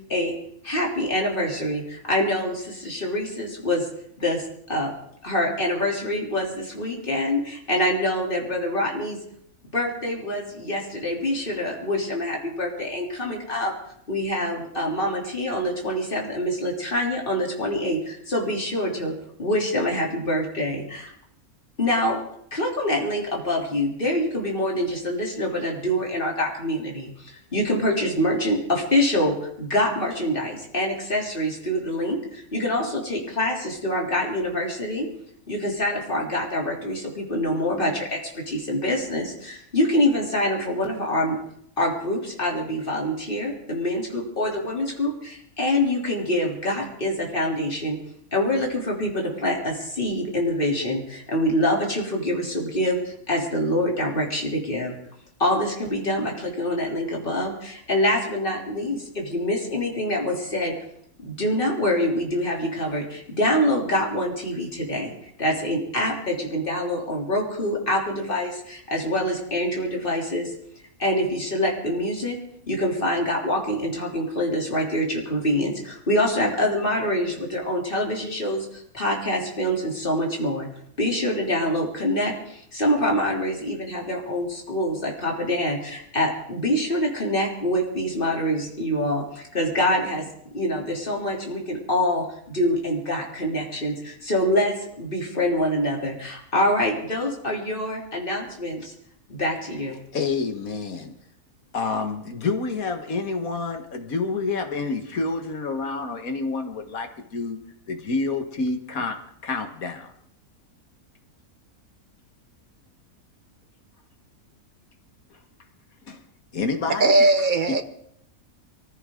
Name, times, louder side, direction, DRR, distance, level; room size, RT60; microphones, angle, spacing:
voice 1, 0.6-3.9 4.2-4.9 5.2-9.2 9.7-13.7 14.1-19.1 19.4-21.1 21.8-22.2 22.5-35.1 35.5-41.4 41.8-48.0 48.3-54.9 55.4-60.7 61.2-65.1 65.4-70.5 71.0-72.4 72.7-80.7 81.0-90.3 90.5-98.9 99.3-100.0, left 1 dB, 35° left, -1 dB, 3.6 m, -25 dB
voice 2, 100.1-101.1 101.7-107.6 107.9-110.1 116.1-116.2 116.5-117.1 117.7-117.8, left 4 dB, 65° left, 6 dB, 2.1 m, -28 dB
voice 3, 117.0-117.8, right 2 dB, 40° right, 9 dB, 0.9 m, -18 dB
23.5 x 15.5 x 3.9 m, 0.70 s
omnidirectional pair, 1.6 m